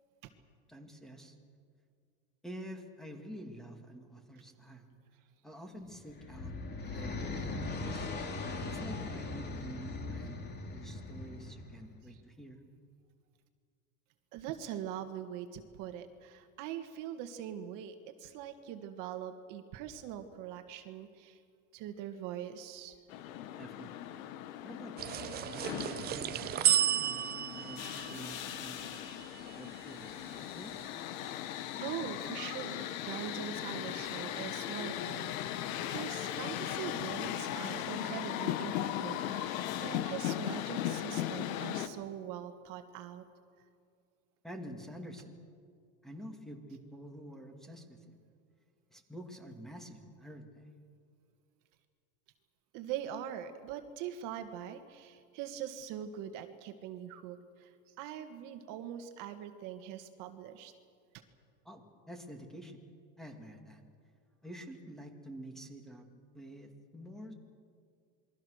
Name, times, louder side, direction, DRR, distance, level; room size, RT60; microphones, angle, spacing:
voice 1, 0.7-1.4 2.4-4.9 5.4-6.5 6.8-8.2 8.6-10.5 10.7-12.6 23.6-24.1 24.6-25.2 25.5-29.2 29.5-30.7 44.4-45.4 46.0-48.2 48.9-50.6 61.6-62.8 63.2-63.8 64.4-66.1 66.3-67.3, equal, ahead, 0 dB, 2.4 m, -48 dB
sound 1, 5.9-12.0, left 3 dB, 25° left, 3.0 m, -40 dB
voice 2, 14.3-21.4 21.7-23.0 31.8-43.2 52.7-57.7 58.0-60.7, right 10 dB, 50° right, 8 dB, 1.9 m, -42 dB
sound 2, 23.1-41.9, left 11 dB, 70° left, 1.6 m, -38 dB
sound 3, 25.0-29.5, right 11 dB, 25° right, 0.6 m, -33 dB
27.5 x 22.5 x 6.6 m, 2.2 s
supercardioid pair, 150°, 42 cm